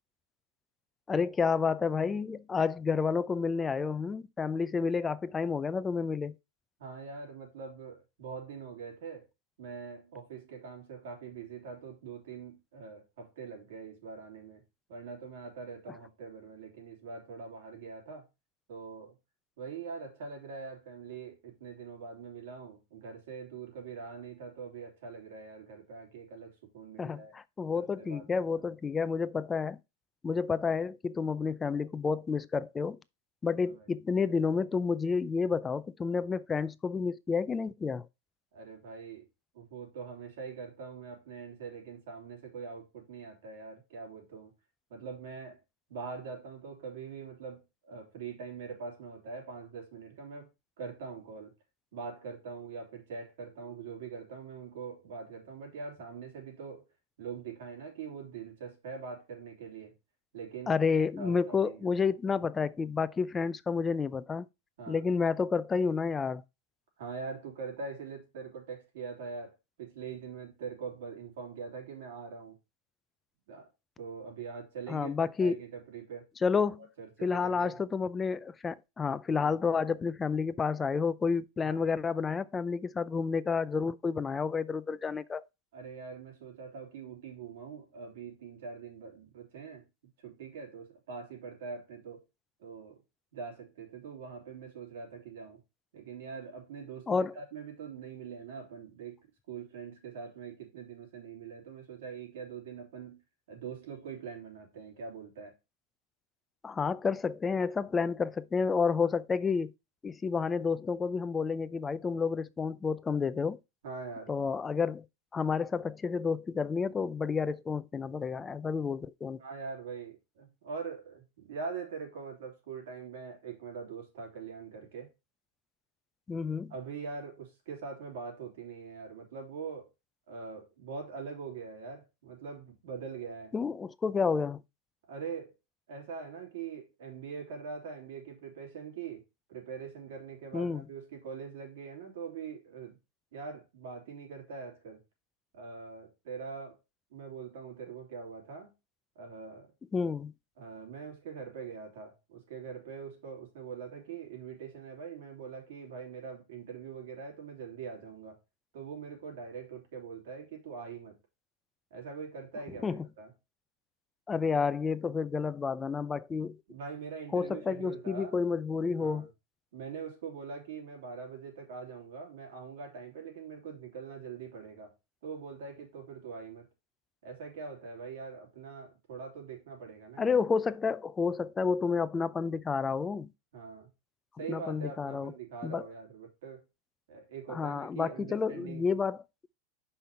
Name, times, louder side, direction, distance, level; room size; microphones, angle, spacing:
voice 1, 1.1-6.4 27.0-29.8 30.2-33.0 33.4-38.1 60.7-64.5 64.9-66.4 74.9-75.6 76.4-76.9 77.2-85.5 97.1-97.4 106.6-109.7 110.0-113.6 114.3-115.1 115.3-119.4 126.3-126.7 133.5-134.6 140.5-140.9 149.9-150.3 162.7-163.1 164.3-166.6 167.3-169.3 180.2-183.3 184.5-185.3 185.6-185.9 187.5-189.2, left 5 dB, 15° left, 0.4 m, -30 dB
voice 2, 6.8-9.3 9.6-14.6 14.9-18.3 18.7-19.2 19.6-27.3 27.7-28.2 28.6-28.7 30.5-30.6 33.7-33.9 38.5-39.3 39.5-44.5 44.9-45.6 45.9-50.5 50.8-51.5 51.9-56.8 57.2-59.9 60.3-60.8 61.2-61.9 64.8-65.0 67.0-72.6 73.5-73.7 74.0-76.5 77.0-77.8 79.4-79.6 81.6-81.9 85.7-89.9 90.2-92.2 92.6-93.0 93.3-95.6 95.9-103.2 103.5-105.5 113.8-114.3 119.4-125.1 126.7-129.9 130.3-133.5 135.1-135.5 135.9-139.2 139.5-143.0 143.3-145.0 145.5-146.7 147.1-148.7 149.1-149.7 150.6-158.4 158.7-161.2 161.9-163.3 166.7-168.3 169.0-169.3 169.7-174.9 175.2-176.7 177.2-180.3 183.5-183.9 184.4-186.6 187.1-188.8, right 5 dB, 80° right, 3.4 m, -43 dB
5.5 x 5.5 x 4.4 m
supercardioid pair, 135°, 0 cm